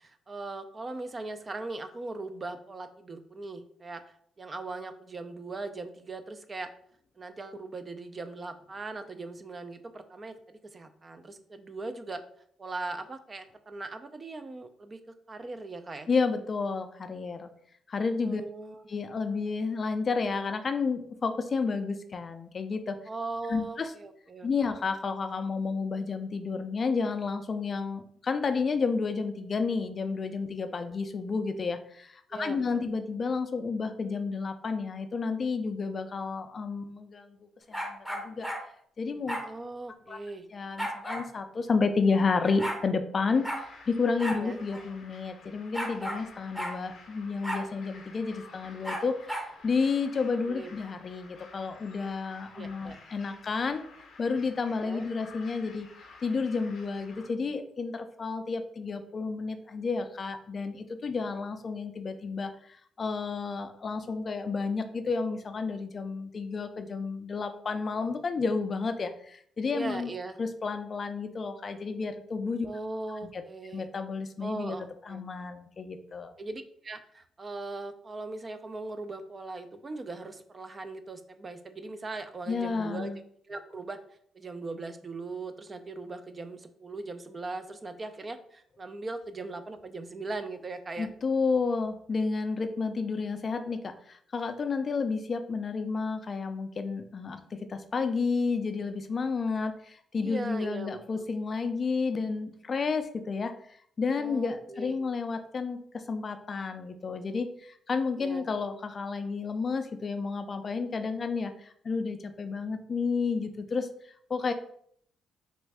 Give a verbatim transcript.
Eee, kalau misalnya sekarang nih aku ngerubah pola tidurku nih, kayak yang awalnya aku jam dua, jam tiga, terus kayak nanti aku rubah dari jam delapan atau jam sembilan gitu, pertama ya tadi kesehatan, terus kedua juga pola apa, kayak ketena apa tadi yang lebih ke karir ya, Kak, ya? Iya betul, karir. Karir juga Oh. lebih lebih lancar ya, karena kan fokusnya bagus kan, kayak gitu. Nah, terus Oke oke ini ya, oke. Kak, kalau Kakak mau mengubah jam tidurnya jangan langsung yang kan tadinya jam dua, jam tiga nih, jam dua, jam tiga pagi, subuh gitu ya. Kakak Iya. jangan tiba-tiba langsung ubah ke jam delapan ya, itu nanti juga bakal, mmm, mengganggu kesehatan Kakak juga. Jadi mungkin pelan-pelan Oke. aja, misalkan satu sampai tiga hari ke depan dikurangin dulu Iya. tiga puluh menit. Jadi mungkin tidurnya setengah dua, yang biasanya jam tiga jadi setengah dua itu dicoba dulu Oke. tiga hari gitu. Kalau udah, Iya eee, iya. enakan, baru ditambah lagi Iya. durasinya jadi tidur jam dua gitu. Jadi interval tiap tiga puluh menit aja ya, Kak, dan itu tuh jangan langsung yang tiba-tiba, eee, langsung kayak banyak gitu yang misalkan dari jam tiga ke jam delapan malam tuh kan jauh banget ya. Jadi Iya emang iya. harus pelan-pelan gitu loh, Kak, jadi biar tubuh juga nggak kaget dan Oke. metabolismenya juga Oh, tetap oke. aman, kayak gitu. Ya jadi kayak, eee, kalau misalnya aku mau ngerubah pola itu pun juga harus perlahan gitu, step by step. Jadi misalnya awalnya jam dua, jam Iya. tiga aku rubah ke jam dua belas dulu, terus nanti rubah ke jam sepuluh, jam sebelas, terus nanti akhirnya ngambil ke jam delapan apa jam sembilan gitu ya, Kak, ya? Betul, dengan ritme tidur yang sehat nih, Kak, Kakak tuh nanti lebih siap menerima kayak mungkin, eee, aktivitas pagi, jadi lebih semangat, tidur Iya juga iya, nggak betul. pusing lagi dan fresh gitu ya, dan nggak sering Oke. melewatkan kesempatan gitu. Jadi kan mungkin Iya. kalau Kakak lagi lemes gitu ya, mau ngapa-ngapain kadang kan ya, "Aduh udah capek banget nih," gitu, terus kok kayak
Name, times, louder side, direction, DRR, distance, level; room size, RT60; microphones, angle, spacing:
voice 1, 0.0-6.7 7.2-12.2 12.6-16.1 18.2-18.9 23.1-24.5 32.3-32.8 39.4-40.5 44.4-44.6 50.5-50.7 52.5-53.0 54.8-55.1 69.7-70.4 72.6-73.9 74.4-75.5 76.4-83.1 83.5-84.0 84.3-91.1 100.2-101.3 104.1-105.0 108.2-108.5, right 3 dB, 30° right, 9 dB, 0.4 m, -39 dB
voice 2, 16.1-17.5 17.9-18.4 18.9-23.0 23.5-23.9 24.4-37.4 37.7-38.5 39.0-39.4 40.1-40.2 40.5-53.8 54.2-55.9 56.2-70.1 70.4-72.7 73.1-73.4 73.7-74.8 75.0-76.3 82.5-83.2 91.0-103.5 104.0-113.9 114.3-114.5, left 4 dB, 40° left, 9 dB, 0.4 m, -31 dB
sound 1, 37.7-38.6 39.3-39.5 40.8-41.3 42.1-42.2 42.4-42.8 43.4-43.6 44.2-44.4 44.7-44.8 45.7-46.2 46.5-46.8 47.4-47.7 48.8-49.5, equal, 5° right, 0.7 m, -34 dB
sound 2, 43.3-57.3, left 4 dB, 65° left, 0.7 m, -52 dB
3.1 x 2.5 x 3.4 m, 0.65 s
cardioid pair, 90°, 0 cm